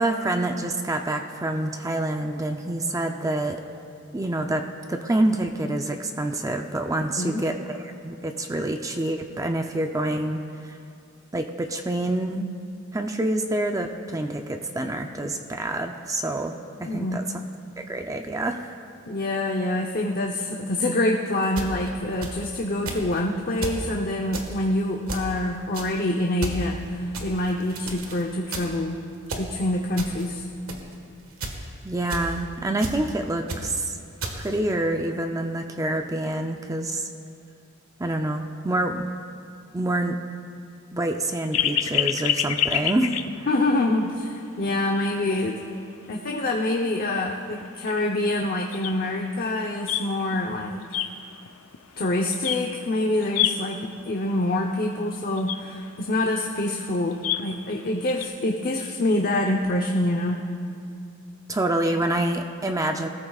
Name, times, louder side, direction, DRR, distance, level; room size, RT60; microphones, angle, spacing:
voice 1, 0.0-3.6 4.1-4.6 4.9-10.8 11.3-12.5 12.9-17.4 17.8-18.7 31.8-34.0 34.4-37.1 38.0-39.0 39.7-40.2 40.9-43.5 61.5-63.1, right 1 dB, 15° right, 4 dB, 0.5 m, -27 dB
voice 2, 16.8-17.2 19.1-29.0 29.4-30.5 43.5-45.5 46.1-50.8 52.0-53.8 54.0-60.4, left 1 dB, 45° left, 0 dB, 0.8 m, -26 dB
sound 1, 21.4-22.6 22.9-23.2 23.6-23.9 24.3-24.6 25.1-25.4 25.7-26.0 26.4-26.7 27.1-28.2 28.5-28.8 29.3-29.5 30.0-30.3 30.7-30.9 31.4-31.7 32.1-32.4 32.8-33.1 33.5-33.8 34.2-34.5, right 2 dB, 80° right, 1.6 m, -33 dB
sound 2, 41.5-43.8 44.1-44.2 44.7-44.8 46.1-46.2 46.7-46.8 47.1-47.2 47.5-50.4 50.8-52.1 52.3-52.8 53.2-54.0 54.6-54.7 54.9-55.0 55.2-58.2, left 10 dB, 90° left, 0.6 m, -28 dB
20.5 x 14.0 x 2.4 m, 2.5 s
head